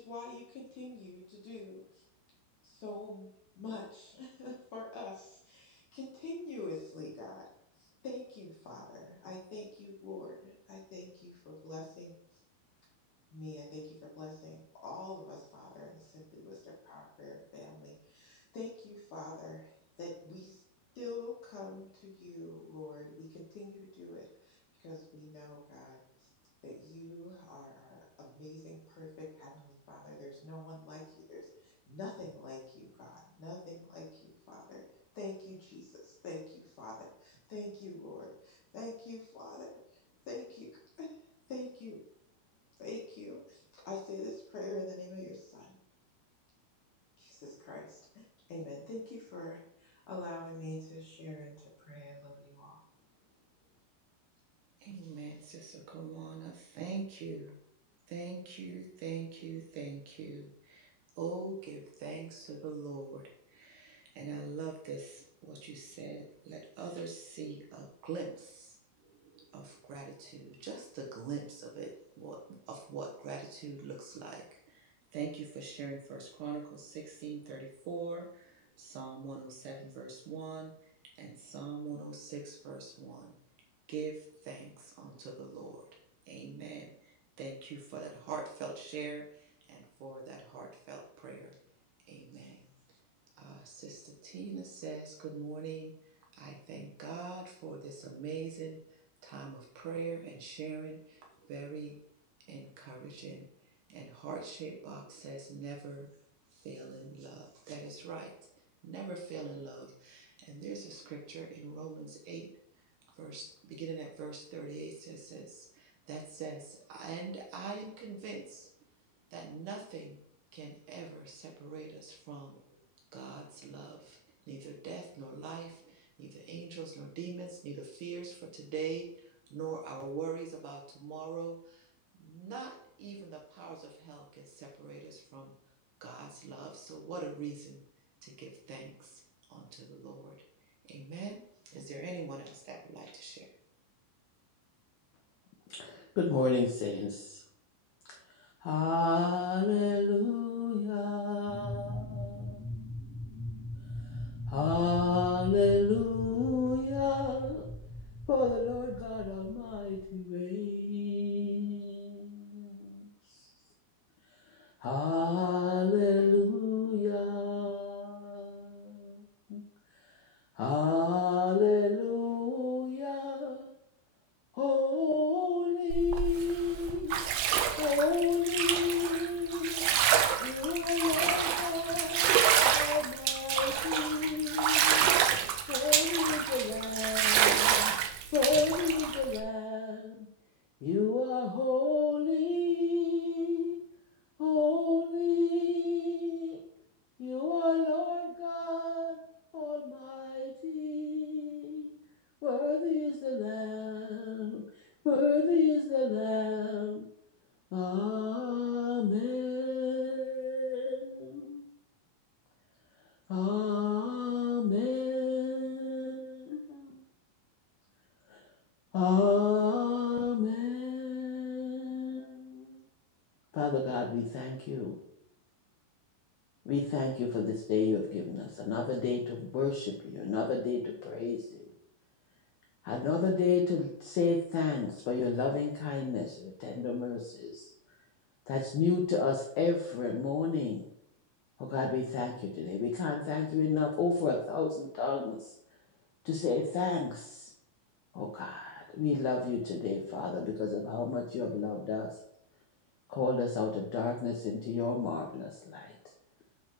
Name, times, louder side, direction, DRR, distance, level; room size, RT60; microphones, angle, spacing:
voice 1, 0.0-2.0 2.6-3.3 3.6-7.5 7.7-12.4 13.3-20.6 21.0-26.3 26.6-34.8 35.1-40.0 40.3-40.7 41.0-41.2 41.5-42.0 42.8-45.8 47.2-52.8, left 2 dB, 60° left, -4 dB, 2.2 m, -46 dB
voice 2, 54.8-57.6 58.1-68.8 69.1-71.9 72.2-83.3 83.9-86.0 86.3-91.6 92.1-92.7 93.3-102.0 102.5-106.1 106.5-108.3 108.8-112.5 113.1-118.7 119.3-120.2 120.5-122.7 123.1-124.2 124.5-135.5 136.0-137.8 138.2-139.2 139.5-140.4 140.8-143.5, right 4 dB, 70° right, 0 dB, 2.8 m, -43 dB
voice 3, 145.7-147.4 148.4-152.6 154.1-157.7 158.3-163.5 164.6-169.6 170.1-170.2 170.6-173.7 174.5-177.2 177.8-179.8 180.4-182.4 182.7-185.2 185.7-187.9 188.3-190.3 190.8-193.8 194.4-196.6 197.2-199.2 199.5-201.9 202.4-204.6 205.1-207.1 207.7-211.6 213.3-217.0 218.3-218.4 218.9-222.8 223.5-225.0 226.7-231.6 232.8-237.7 238.5-240.8 241.6-245.5 246.3-247.5 248.1-252.2 253.1-255.9, left 4 dB, 85° left, 1 dB, 2.1 m, -31 dB
sound 1, 151.5-160.0, left 1 dB, 10° left, 1.1 m, -40 dB
Bathtub (filling or washing), 175.9-189.4, right 9 dB, 85° right, 3.2 m, -28 dB
8.9 x 6.3 x 4.6 m, 0.73 s
omnidirectional pair, 5.8 m